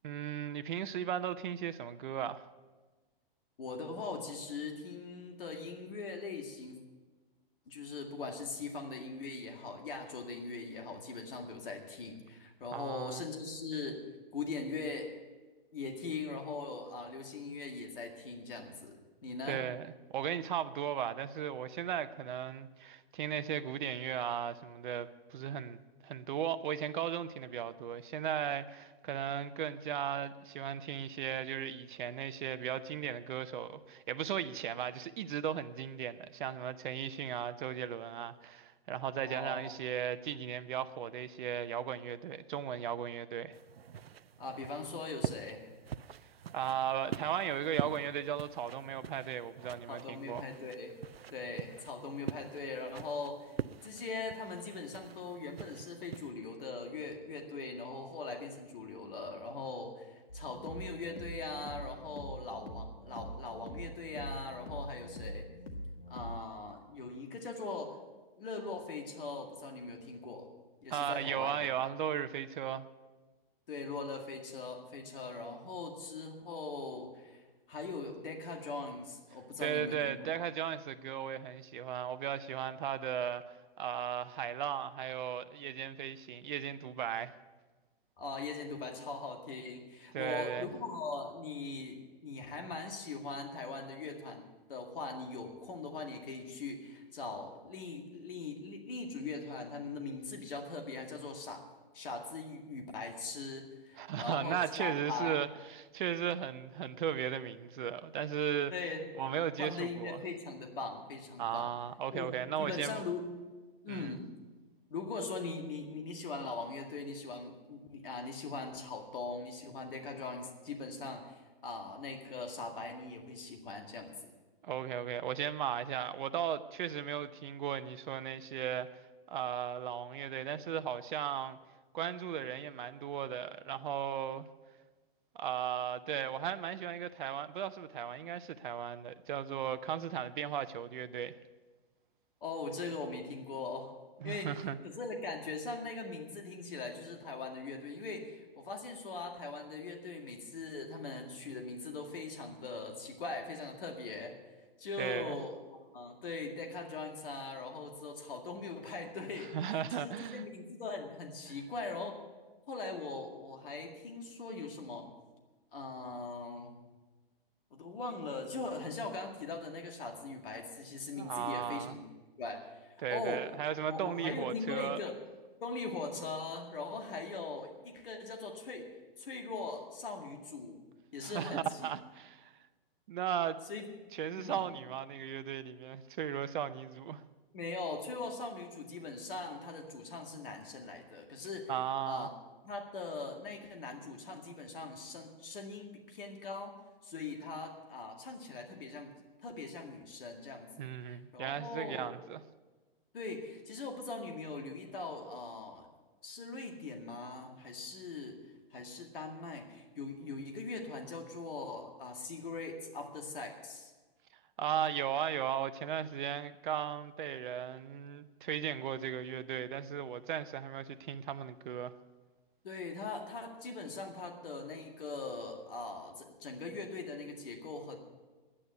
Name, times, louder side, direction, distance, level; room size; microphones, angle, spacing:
voice 1, 0.0-2.5 12.7-13.2 19.5-25.8 26.0-43.6 46.5-50.4 70.9-72.9 79.6-83.4 83.8-87.3 90.1-90.7 104.0-105.5 105.7-108.7 109.2-110.2 111.4-113.0 113.9-114.2 124.6-128.9 129.3-131.6 131.9-134.5 135.3-141.3 144.2-144.8 155.0-155.4 159.5-160.4 171.2-171.9 173.0-175.0 181.2-182.5 183.1-183.6 184.2-187.2 191.7-192.3 200.8-202.4 214.6-221.9, right 9 dB, 55° right, 0.7 m, -36 dB
voice 2, 3.6-6.8 7.7-14.0 14.3-15.1 15.7-19.6 39.2-39.7 44.4-45.6 49.9-51.0 51.3-65.5 66.1-68.0 68.4-70.5 70.8-71.7 73.7-80.4 88.2-94.4 94.7-101.6 101.9-105.4 108.7-109.0 109.6-111.7 112.1-112.3 112.6-113.3 113.8-114.2 114.9-124.1 142.4-143.9 144.2-154.3 154.8-162.2 162.7-165.1 165.7-166.7 167.7-172.1 172.4-175.2 175.6-178.9 179.2-180.8 181.1-181.9 183.7-183.9 184.4-184.7 187.5-191.7 192.0-192.3 192.6-196.8 197.0-199.1 199.4-202.2 203.1-205.9 206.2-208.4 208.7-213.9 222.6-228.0, left 3 dB, 65° left, 2.1 m, -41 dB
sound 1, 43.5-56.3, right 8 dB, 90° right, 0.5 m, -44 dB
sound 2, 60.3-66.4, equal, 85° left, 1.7 m, -44 dB
11.5 x 9.9 x 7.9 m
hypercardioid pair, 125°, 29 cm